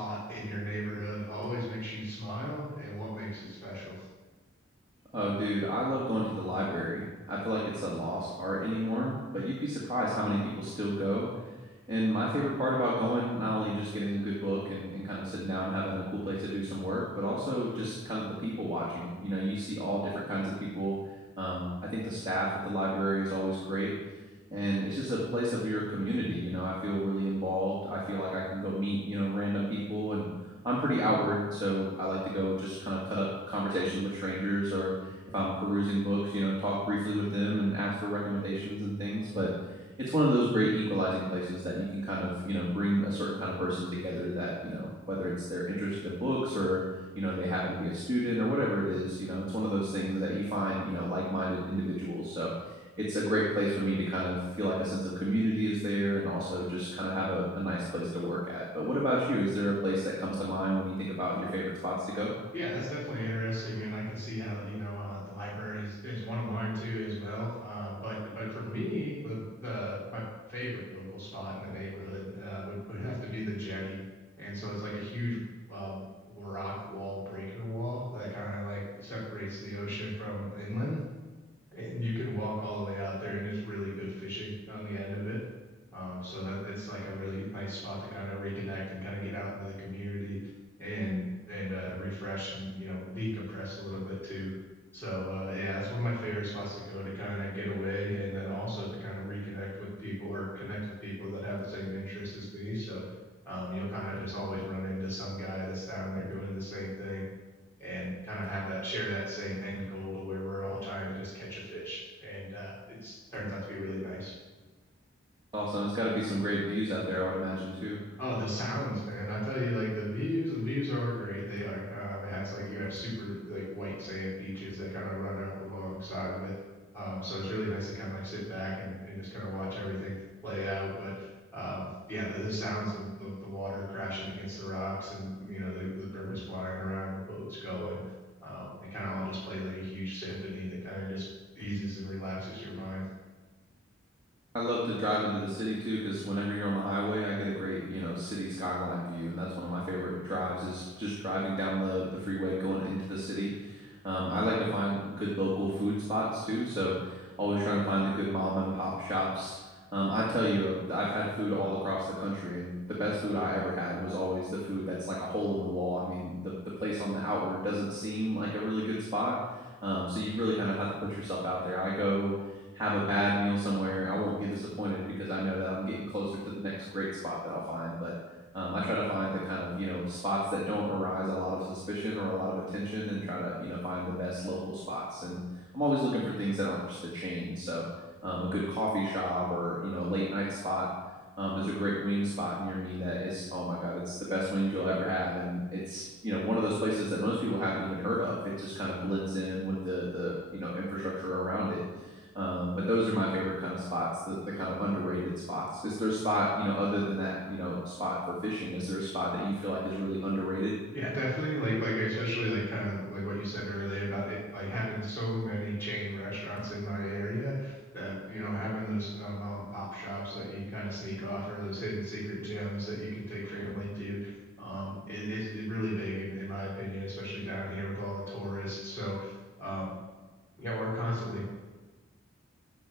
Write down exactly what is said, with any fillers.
spot in your neighborhood always makes you smile and what makes it special? Oh, dude, I love going to the library. I feel like it's a lost art anymore, but you'd be surprised how many people still go. And my favorite part about going, not only just getting a good book and, and kind of sitting down and having a cool place to do some work, but also just kind of the people watching. You know, you see all different kinds of people. Um, I think the staff at the library is always great. And it's just a place of your community. You know, I feel really involved. I feel like I can go meet, you know, random people, and I'm pretty outward, so I like to go just kind of cut up conversations with strangers, or if I'm perusing books, you know, talk briefly with them and ask for recommendations and things. But it's one of those great equalizing places that you can kind of, you know, bring a certain kind of person together that, you know, whether it's they're interested in books, or, you know, they happen to be a student or whatever it is, you know, it's one of those things that you find, you know, like-minded individuals. So it's a great place for me to kind of feel like a sense of community is there, and also just kind of have a, a nice place to work at. But what about you? Is there a place that comes to mind when you think about your favorite spots to go? Yeah, that's definitely interesting, and I can see how, you know, uh, the library is is one of mine too as well. Uh, but but for me, the the my favorite local spot in the neighborhood uh, would would have to be the jetty, and so it's like a huge uh, rock wall, breaker wall that kind of like separates the ocean from inland, and you can walk all the way out there, and there's really good fishing on the end of it. Um, so that it's like a really nice spot to kind of reconnect and kind of get out into the community and and uh, refresh and you know decompress a little bit too. So uh, yeah, it's one of my favorite spots to go to kind of get away and then also to kind of reconnect with people or connect with people that have the same interest as me. So um, you'll kind of just always run into some guy that's down there doing the same thing and kind of have that share that same end goal where we're all trying to just catch a fish and uh, it turns out to be really nice. Awesome. It's got to be some great views out there, I would imagine too. Oh, the sounds, man. I tell you, like the views, the views are great. They are. Um, it has like you have super like white sand beaches that kind of run up alongside of it. Um, so it's really nice to kind of like sit back and, and just kind of watch everything play out. But um, yeah, the, the sounds of the, the water crashing against the rocks and you know the, the birds flying around, the boats going. Um, it kind of all just plays like a huge symphony that kind of just eases and relaxes your mind. I love to drive into the city too, because whenever you're on the highway, I get a great, you know, city skyline view, and that's one of my favorite drives is just driving down the, the freeway going into the city. Um, I like to find good local food spots too, so always trying to find the good mom and pop shops. Um, I tell you, I've had food all across the country, and the best food I ever had was always the food that's like a hole in the wall. I mean, the, the place on the outward doesn't seem like a really good spot, um, so you really kind of have to put yourself out there. I go have a bad meal somewhere, I won't be disappointed because I know that I'm getting closer to the next great spot that I'll find. But um, I try to find the kind of you know spots that don't arise a lot of suspicion or a lot of attention, and try to you know find the best local spots. And I'm always looking for things that aren't just a chain. So um, a good coffee shop, or you know late night spot. Um, there's a great wing spot near me that is, oh my god, it's the best wings you'll ever have, and it's you know one of those places that most people haven't even heard of. It just kind of blends in with the the you know infrastructure around it. Um, but those are my favorite kind of spots, the, the kind of underrated spots. Is there a spot, you know, other than that, you know, spot for fishing? Is there a spot that you feel like is really underrated? Yeah, definitely. Like like especially like kind of like what you said earlier about it like having so many chain restaurants in my area that you know having those uh, mom and pop shops that you kind of sneak off or those hidden secret gems that you can take family to. Um, it is it really big in, in my opinion, especially down here with all the tourists. So um, yeah, we're constantly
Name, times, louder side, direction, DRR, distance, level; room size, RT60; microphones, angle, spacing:
voice 1, 0.0-4.0 62.5-74.0 74.4-81.0 81.7-85.4 85.9-90.4 90.8-94.5 94.9-103.0 103.4-107.2 107.8-114.3 118.2-126.6 126.9-138.0 138.4-141.2 141.5-143.1 210.9-229.9 230.6-231.4, equal, 10° left, -8 dB, 4.2 m, -36 dB
voice 2, 5.1-11.5 11.9-21.0 21.4-23.9 24.5-46.8 47.2-62.3 115.5-118.0 144.5-178.1 178.5-185.4 185.7-187.9 188.2-190.9 191.4-210.8, equal, 25° right, -6 dB, 2.1 m, -31 dB
13.0 x 5.0 x 7.2 m, 1.3 s
head